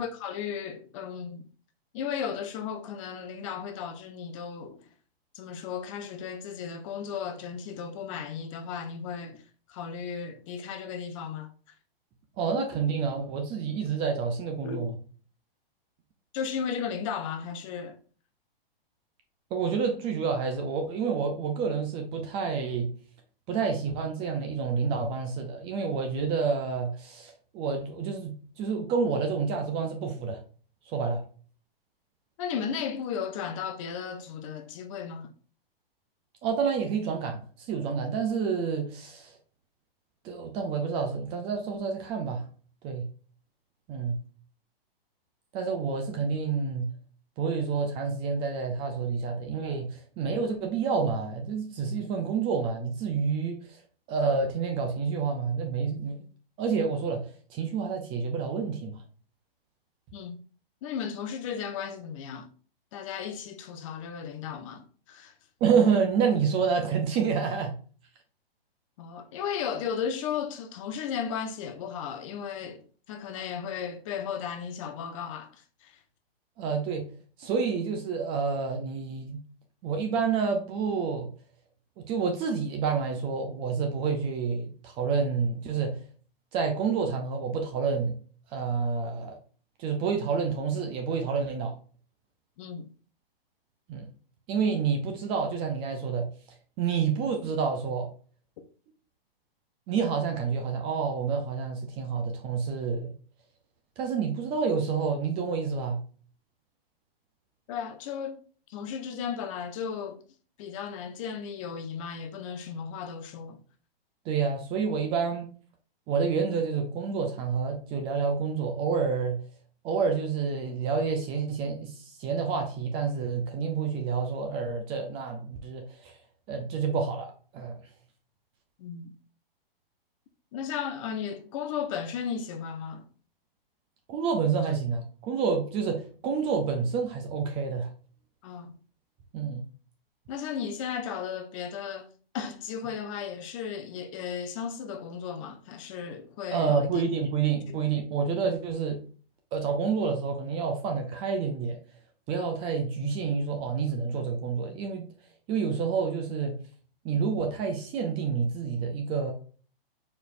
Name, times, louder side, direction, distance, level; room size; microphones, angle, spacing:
voice 1, 0.0-1.5 1.9-4.8 5.3-9.4 9.7-11.5 12.5-12.6 14.6-14.9 16.3-18.0 32.4-35.3 60.1-60.4 60.8-62.5 62.9-65.4 69.0-76.0 92.6-92.9 107.7-108.4 108.7-110.2 110.6-113.6 128.8-129.1 130.5-133.1 138.4-138.7 140.3-142.1 142.3-147.0 147.7-147.8, left 7 dB, 35° left, 0.6 m, -35 dB
voice 2, 12.4-14.9 19.5-22.9 23.5-30.4 30.9-31.2 36.4-39.3 40.2-42.4 42.8-43.1 43.9-44.2 45.5-46.9 47.4-53.8 54.1-56.2 56.6-59.0 65.6-67.8 76.6-77.1 77.4-79.4 79.8-81.3 82.0-86.0 86.5-88.2 88.5-89.4 89.8-91.8 93.9-94.1 94.5-96.3 96.8-98.1 99.9-103.1 104.0-106.0 114.2-115.5 116.1-119.4 119.8-126.1 126.5-127.3 127.5-127.8 134.1-137.9 139.3-139.6 146.5-149.0 149.5-151.8 152.3-155.1 155.5-156.6 157.0-159.3, right 5 dB, 20° right, 0.5 m, -28 dB
4.9 x 4.3 x 2.4 m
hypercardioid pair, 140°, 30 cm